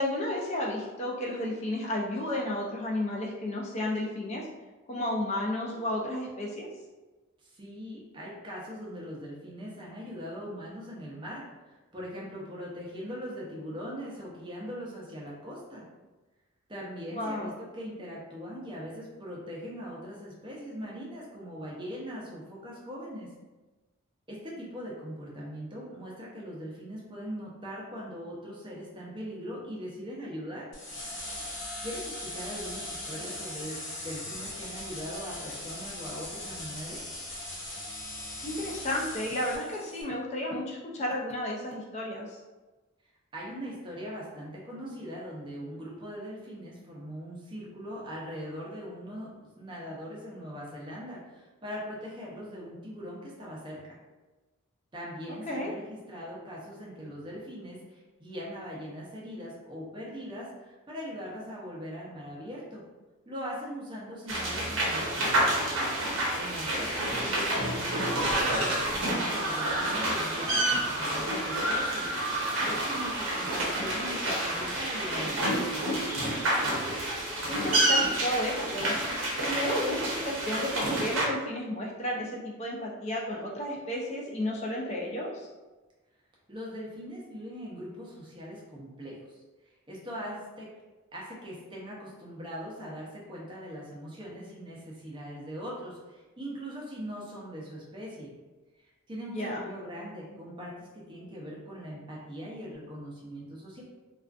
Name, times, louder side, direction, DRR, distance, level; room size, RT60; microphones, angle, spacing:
voice 1, 0.0-4.4 4.9-6.7 17.1-17.5 38.4-42.4 55.5-55.7 77.4-78.9 79.4-85.5 99.3-99.6, left 1 dB, 30° left, -3 dB, 0.4 m, -32 dB
voice 2, 7.4-15.8 16.7-23.3 24.3-30.7 31.8-37.0 43.3-54.0 54.9-62.8 63.3-65.6 66.4-67.4 67.8-72.1 72.7-75.9 86.5-90.7 91.1-98.3 99.1-103.8, equal, 20° right, -5 dB, 0.5 m, -41 dB
sound 1, 30.7-40.0, left 1 dB, 55° left, 0.8 m, -39 dB
sound 2, 64.3-81.3, right 1 dB, 65° right, 0.7 m, -29 dB
2.4 x 2.3 x 2.4 m, 1.2 s
head